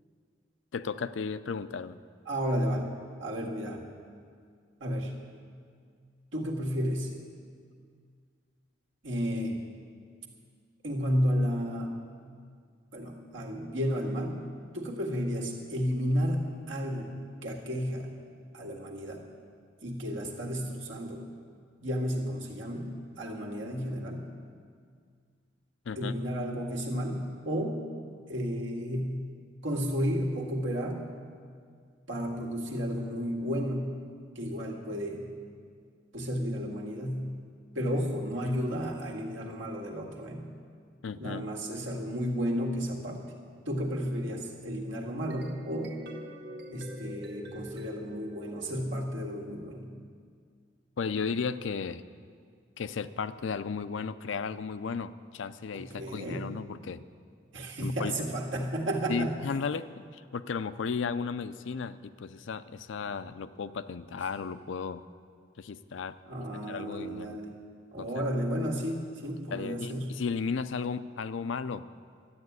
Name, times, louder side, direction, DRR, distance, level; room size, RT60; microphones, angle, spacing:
voice 1, 0.7-2.0 25.9-26.1 41.0-41.5 51.0-52.0 52.8-57.0 57.8-58.1 59.1-65.0 65.6-66.2 66.7-67.4 68.0-68.2 69.5-71.9, left 5 dB, 75° left, 13 dB, 0.5 m, -34 dB
voice 2, 2.3-2.9 3.2-3.8 4.8-5.1 6.3-7.1 9.0-9.6 10.8-11.9 12.9-17.1 17.4-18.1 18.5-19.2 19.8-21.2 21.8-24.3 26.0-27.8 28.3-29.3 29.6-31.0 32.1-34.0 34.4-35.3 36.1-37.4 37.8-40.4 41.2-43.2 43.7-46.0 46.7-49.9 55.7-56.5 57.5-59.3 66.3-67.6 67.9-70.2, equal, 85° right, -1 dB, 1.9 m, -32 dB
sleep sfx, 45.1-49.4, equal, 65° right, 1.7 m, -46 dB
12.5 x 8.5 x 9.4 m, 2.1 s
head